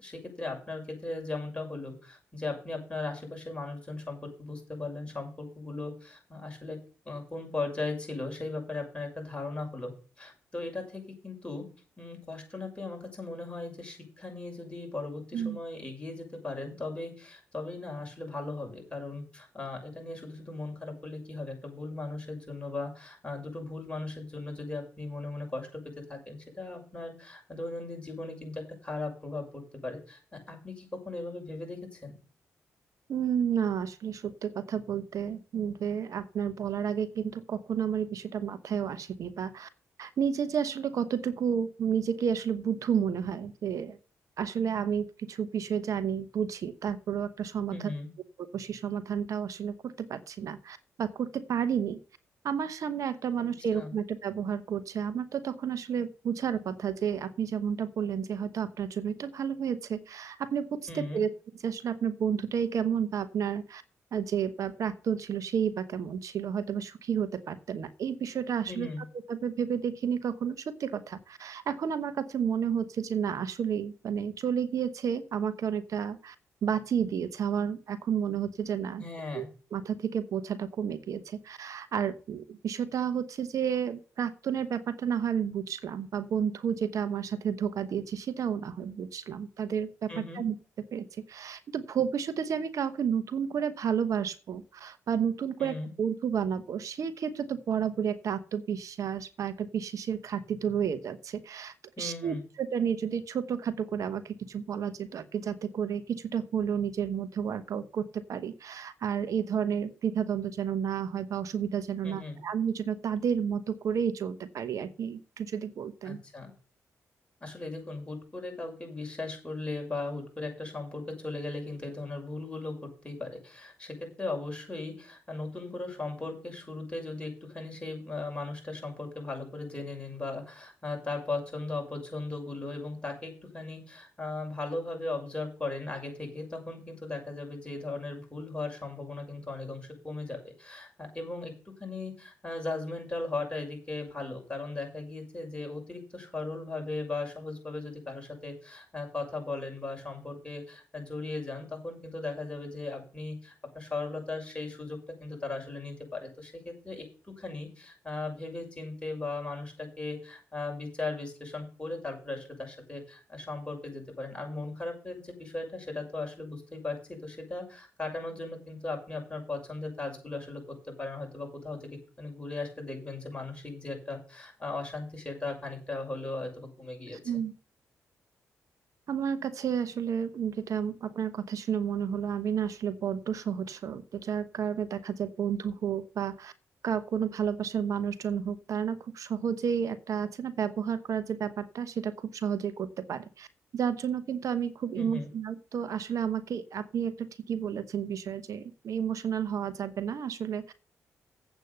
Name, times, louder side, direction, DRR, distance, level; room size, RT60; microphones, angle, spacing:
voice 1, 0.0-6.8 7.0-9.9 10.2-11.6 12.0-25.8 26.1-30.2 30.5-32.2 47.7-48.1 53.4-53.9 60.9-61.2 68.7-69.0 79.0-79.5 90.1-90.4 95.6-95.9 102.0-102.4 112.0-112.4 116.0-116.5 117.4-177.3 194.9-195.3, left 3 dB, 20° left, 1 dB, 6.5 m, -38 dB
voice 2, 33.1-39.7 40.0-44.0 44.4-47.8 48.5-52.0 52.4-61.3 61.6-63.8 64.1-68.9 69.3-76.3 76.6-79.0 79.3-79.5 79.7-90.5 90.9-116.2 177.2-177.5 179.1-186.5 186.8-193.5 193.7-200.7, right 8 dB, 65° right, 12 dB, 1.0 m, -31 dB
8.2 x 8.1 x 6.8 m, 0.37 s
cardioid pair, 65°, 6 cm